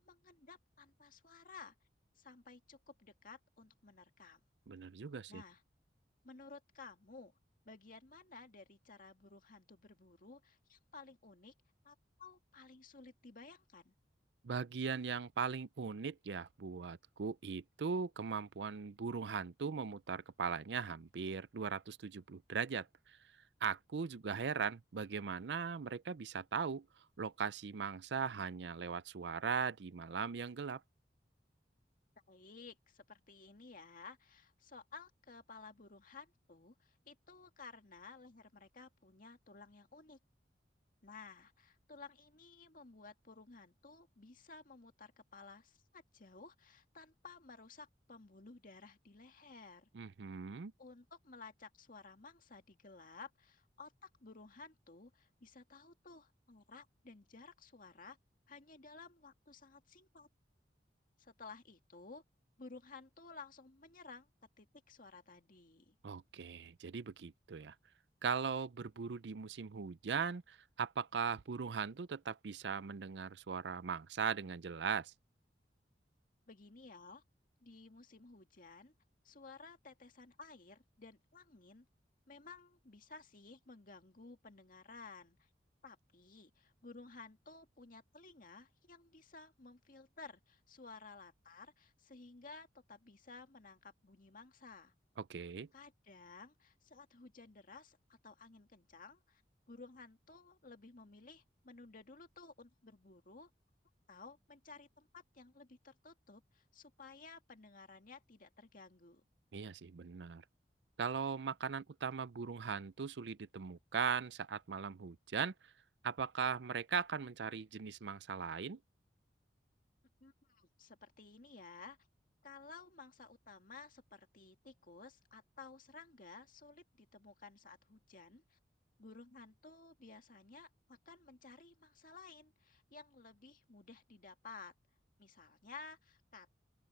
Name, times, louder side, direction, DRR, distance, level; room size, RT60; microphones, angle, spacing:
voice 1, 0.0-1.7 2.2-4.4 5.3-5.6 6.2-7.3 7.7-11.5 11.8-13.9 32.3-40.2 41.0-49.9 50.8-58.2 58.5-60.3 61.2-62.2 62.6-64.3 64.6-66.0 76.5-77.2 77.6-78.9 79.2-81.9 82.3-85.5 85.8-94.9 95.7-99.4 99.7-103.5 104.1-109.2 120.2-122.0 122.4-128.6 129.0-134.7 135.2-136.6, left 4 dB, 50° left, 2.0 m, -55 dB
voice 2, 4.7-5.4 14.4-23.2 23.6-26.9 27.2-30.8 49.9-50.7 66.0-67.7 68.2-75.1 95.2-95.7 109.5-110.4 111.0-115.7 116.0-118.8, right 6 dB, 75° right, 0.5 m, -39 dB
open air
head